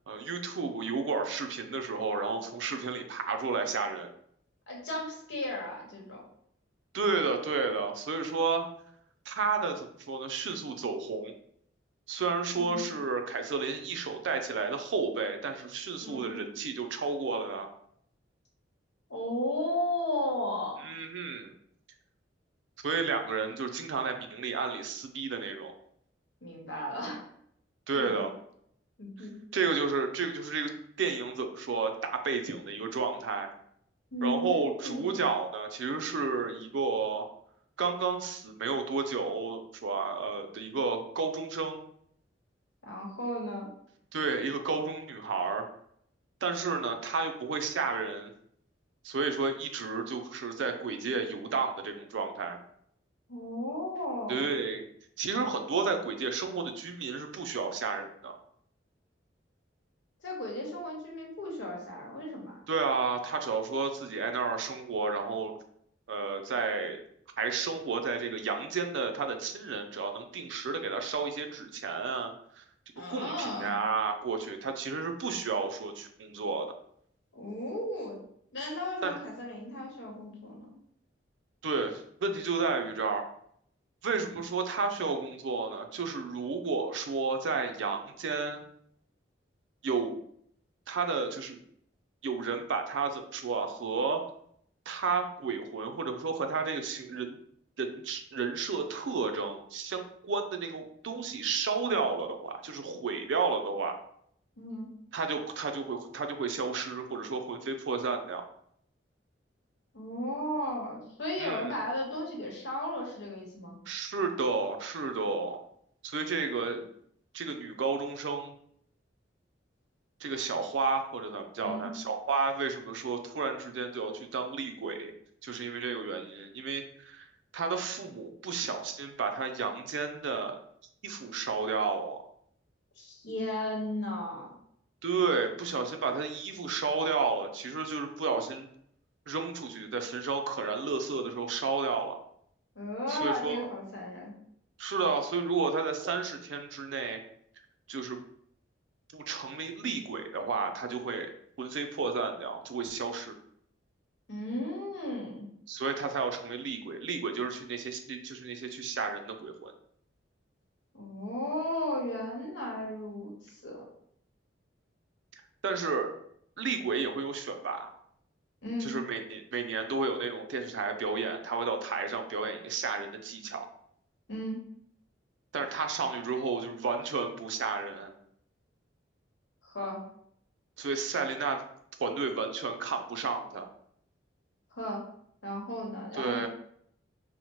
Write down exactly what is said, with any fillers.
呃 YouTube 油管视频的时候，然后从视频里爬出来吓人。啊，jump scare 啊这种。对的，对的，所以说他的怎么说呢？迅速走红，虽然说嗯是凯瑟琳一手带起来的后辈，但是迅速的嗯。人气就超过了他。哦。嗯哼，所以两个人就经常在明里暗里撕逼的那种。明白了。对的，嗯哼。这个就是这个就是这个电影怎么说大背景的一个状态。然嗯后主角呢，其实是一个刚刚死没有多久，是吧？呃的一个高中生，然后呢？对，一个高中女孩儿，但是呢，她又不会吓人，所以说一直就是在鬼界游荡的这种状态。哦。对，其实很多在鬼界生活的居民是不需要吓人的。在鬼界生活居民不需要吓人，为什么？对啊，他只要说自己在那儿生活，然后呃，在还生活在这个阳间的他的亲人，只要能定时的给他烧一些纸钱啊，这个贡品啊。啊过去，他其实是不需要说去工作的。哦，那那为什么凯但瑟琳她需要工作呢？对，问题就在于这儿，为什么说他需要工作呢？就是如果说在阳间有他的就是有人把他怎么说啊，和他鬼魂或者说和他这个形人人人设特征相关的那种东西烧掉了的话，就是毁掉了的话，嗯。他就他就会他就会消失，或者说魂飞魄散掉。哦，所以有人把他嗯，的东西给烧了，是这个意思吗？是的，是的，所以这个这个女高中生，这个小花或者怎么叫她，小嗯。花为什么说突然之间就要去当厉鬼，就是因为这个原因，因为她的父母不小心把她阳间的衣服烧掉了。天呐。对，不小心把她的衣服烧掉了，其实就是不小心扔出去，在焚烧可燃垃圾的时候烧掉了。所以呃，这个好说，残忍。是的，所以如果他在三十天之内就是不成为厉鬼的话，他就会魂飞魄散掉，就会消失。嗯。所以他才要成为厉鬼。厉鬼就是去那些就是那些去吓人的鬼魂。哦，原来如此。但是厉鬼也会有选拔，就是嗯每年每年都会有那种电视台表演，他会到台上表演一个吓人的技巧，嗯。但是他上去之后就完全不吓人，呵。所以塞琳娜团队完全看不上他。呵，然后呢？然后。对，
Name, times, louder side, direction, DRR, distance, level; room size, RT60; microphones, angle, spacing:
voice 1, 0.1-4.1 6.9-8.7 9.3-11.3 12.1-17.7 20.8-21.5 22.8-25.7 27.9-28.3 29.5-30.7 31.0-33.5 34.2-37.3 37.8-41.8 44.1-45.7 46.4-48.3 49.0-52.6 54.3-54.8 55.2-58.4 62.7-65.5 66.1-67.0 67.4-72.3 72.6-72.7 73.1-76.7 79.0-79.2 81.6-83.3 84.0-88.6 89.8-90.2 90.9-91.6 92.2-94.2 94.9-97.4 97.8-104.0 105.1-108.4 111.4-111.8 113.9-115.6 116.0-116.9 117.3-118.5 120.2-125.1 125.4-127.2 127.5-130.6 131.0-132.2 135.0-138.7 139.3-142.2 143.1-143.6 144.8-147.2 147.9-148.2 149.1-151.3 151.6-153.4 155.7-159.7 165.6-166.1 166.6-167.9 168.8-173.7 175.5-178.1 180.8-181.6 182.0-183.7 186.2-186.5, right 4 dB, 85° right, 6 dB, 0.4 m, -32 dB
voice 2, 4.7-6.2 12.6-12.9 16.0-16.4 19.1-20.8 26.4-27.2 28.0-28.3 29.0-29.3 34.1-35.2 42.8-43.7 53.3-54.5 60.2-62.6 72.9-73.8 77.3-78.2 78.5-80.7 104.6-104.9 109.9-113.8 121.6-121.9 133.0-134.5 142.7-144.3 154.3-155.5 160.9-163.8 168.6-168.9 174.3-174.6 179.6-180.0 184.7-185.0 185.4-186.5, left 1 dB, 80° left, -1 dB, 1.0 m, -35 dB
4.2 x 2.0 x 2.9 m, 0.67 s
head